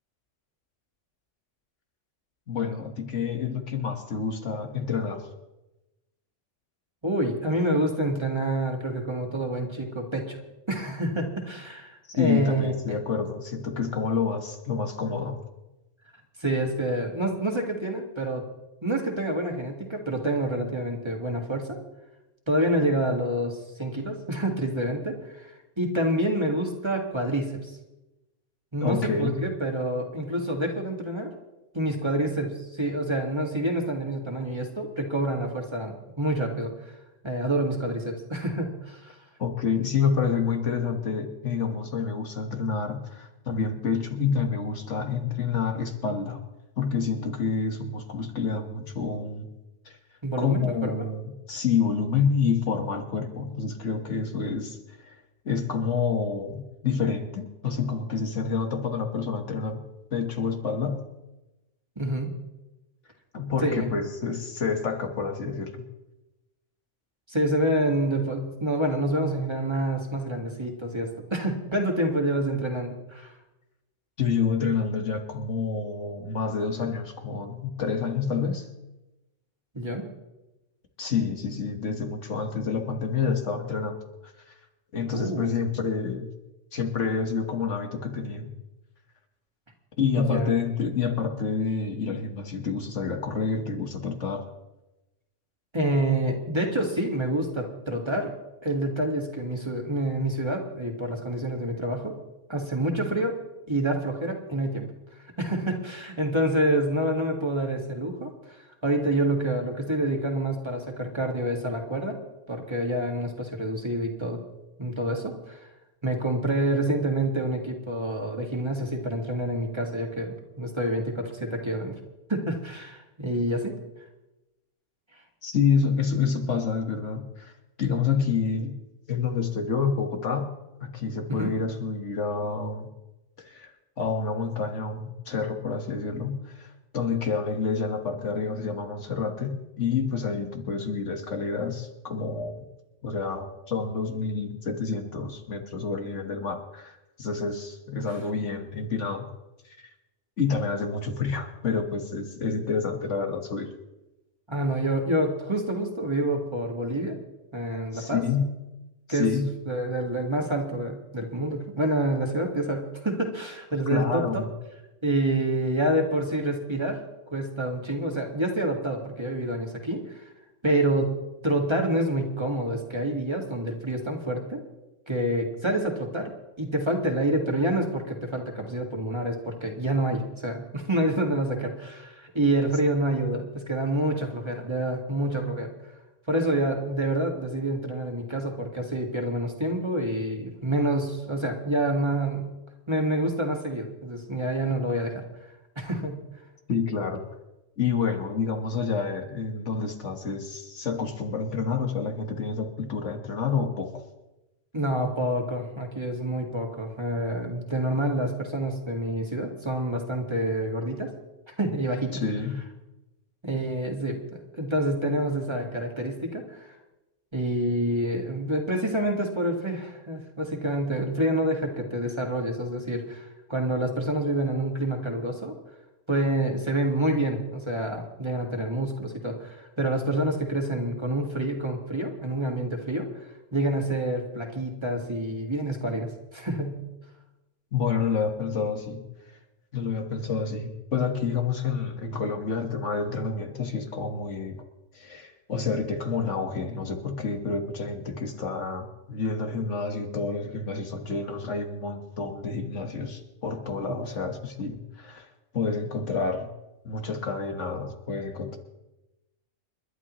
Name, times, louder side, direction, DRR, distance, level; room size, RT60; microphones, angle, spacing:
voice 1, 2.5-5.2 12.2-15.4 28.8-29.4 39.4-46.4 46.8-49.5 49.9-50.0 50.4-54.8 55.0-55.2 55.5-59.8 60.1-61.1 63.3-65.8 74.2-78.7 81.0-84.3 84.9-86.3 86.7-88.5 90.0-94.4 125.4-127.5 127.8-128.8 129.1-132.9 133.4-133.7 134.0-142.6 143.0-149.3 149.7-149.8 150.4-153.7 157.9-158.5 159.1-159.5 163.9-164.5 196.7-197.2 197.8-204.0 212.1-212.6 237.7-239.0 239.7-244.6 244.9-255.3 255.5-256.5 256.9-258.6, left 5 dB, 75° left, 4 dB, 1.8 m, -28 dB
voice 2, 7.0-10.4 10.7-13.0 16.4-18.4 18.8-21.8 22.5-27.7 28.7-31.3 31.7-36.7 37.2-39.1 50.2-50.9 62.0-62.4 63.6-63.9 67.3-73.3 79.7-80.0 85.1-85.5 90.2-90.5 95.7-98.3 98.6-102.1 102.5-103.4 103.7-104.8 105.4-108.6 108.8-112.2 112.5-114.4 114.8-115.7 116.0-122.0 122.3-123.7 131.3-131.5 148.0-148.2 154.5-157.2 157.5-158.2 159.1-159.4 159.7-164.2 165.0-167.0 167.3-170.2 170.6-171.1 171.4-174.6 175.1-176.3 176.6-185.7 186.3-192.4 192.9-195.2 195.8-196.2 204.7-211.1 211.6-212.2 213.4-216.7 217.3-225.5 226.1-233.3 233.5-236.8 253.8-254.0, right 1 dB, 20° right, 2 dB, 1.9 m, -27 dB
30.0 x 11.5 x 3.1 m, 1.0 s
omnidirectional pair, 1.3 m